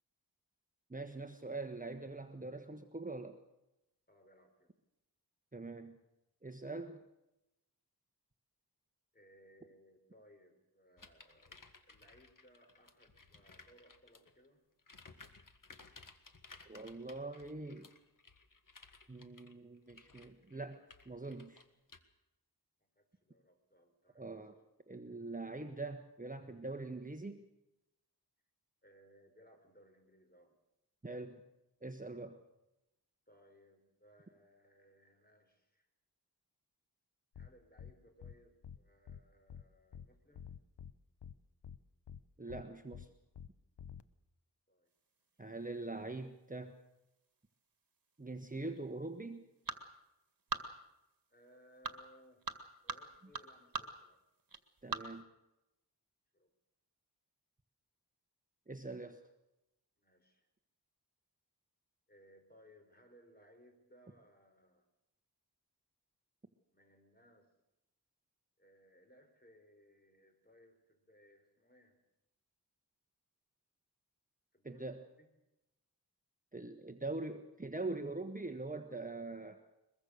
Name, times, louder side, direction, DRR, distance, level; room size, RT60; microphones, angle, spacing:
voice 1, 0.9-3.4 5.5-6.0 6.4-7.0 16.6-17.9 19.1-21.6 24.1-24.6 24.9-27.4 31.0-31.4 31.8-32.4 42.4-43.1 45.4-46.8 48.2-49.4 54.8-55.2 58.7-59.3 74.6-75.0 76.5-79.6, right 2 dB, 20° right, 6 dB, 1.3 m, -43 dB
voice 2, 4.1-4.7 9.1-14.6 22.8-24.4 28.8-30.5 33.3-35.9 37.3-40.5 44.7-44.9 51.3-52.4 52.8-54.2 56.3-56.5 60.0-60.5 62.1-64.8 66.7-67.5 68.6-72.0 74.5-75.3, equal, 25° left, 5 dB, 4.9 m, -64 dB
sound 1, 11.0-14.4 14.8-22.0, left 3 dB, 50° left, 1.8 m, -59 dB
sound 2, 37.3-37.5 37.8-37.9 38.2-38.3 38.6-38.8 39.1-39.2 39.5-39.6 39.9-40.1 40.3-40.9 41.2-41.3 41.6-41.8 42.1-42.2 42.5-42.6 42.9-43.1 43.3-43.5 43.8-44.0, left 8 dB, 85° left, 0.9 m, -49 dB
sound 3, 44.9-55.2, right 4 dB, 55° right, 1.9 m, -47 dB
22.5 x 22.0 x 6.6 m, 0.91 s
wide cardioid pair, 75°, 40 cm